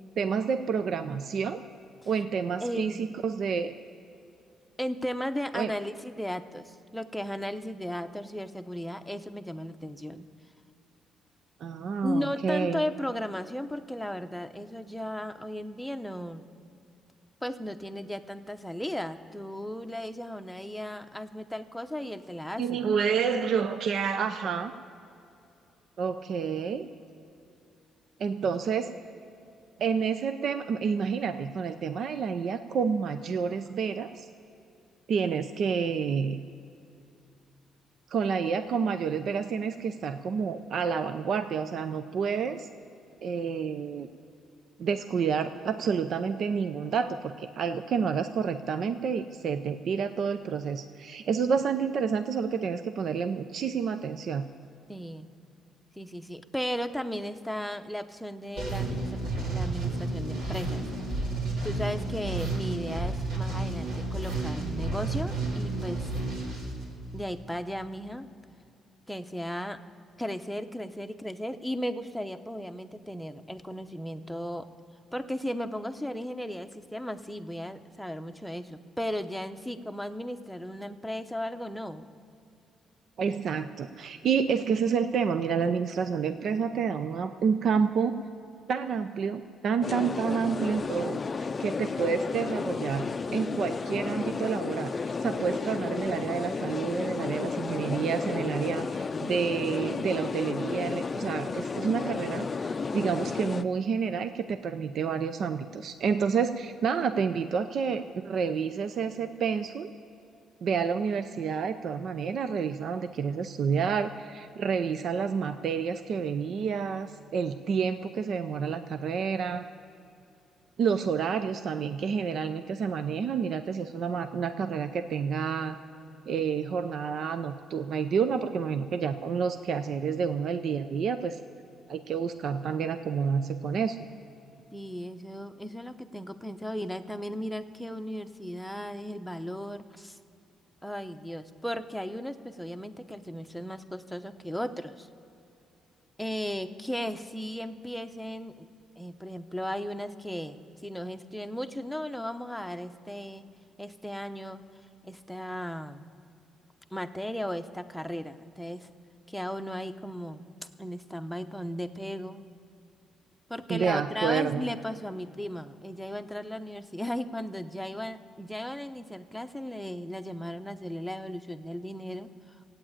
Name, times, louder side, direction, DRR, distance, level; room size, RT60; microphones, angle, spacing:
voice 1, 0.2-1.6 2.1-3.8 5.5-5.7 11.6-12.8 22.6-24.7 26.0-26.9 28.2-28.9 29.8-34.3 35.1-36.4 38.1-42.7 43.2-44.1 44.8-54.4 83.2-88.2 88.7-91.2 91.6-93.1 93.3-109.9 110.6-119.7 120.8-125.8 126.3-131.4 131.9-134.0 163.7-164.7, right 6 dB, 65° right, 9 dB, 0.6 m, -29 dB
voice 2, 2.6-3.2 4.8-10.3 12.0-16.5 17.4-22.9 54.9-55.3 56.0-60.8 61.6-66.1 67.1-68.3 69.1-69.8 70.2-74.7 75.1-82.0 134.7-140.2 140.8-145.1 146.2-148.7 149.0-153.5 153.8-154.6 155.0-156.0 156.9-158.9 159.3-160.5 160.8-162.4 163.5-172.3, equal, 5° left, 7 dB, 0.8 m, -36 dB
sound 1, 58.6-67.4, right 2 dB, 90° right, 3.9 m, -32 dB
sound 2, 89.8-103.6, left 4 dB, 35° left, 0.4 m, -32 dB
14.5 x 8.8 x 8.8 m, 2.7 s
cardioid pair, 90°, 0 cm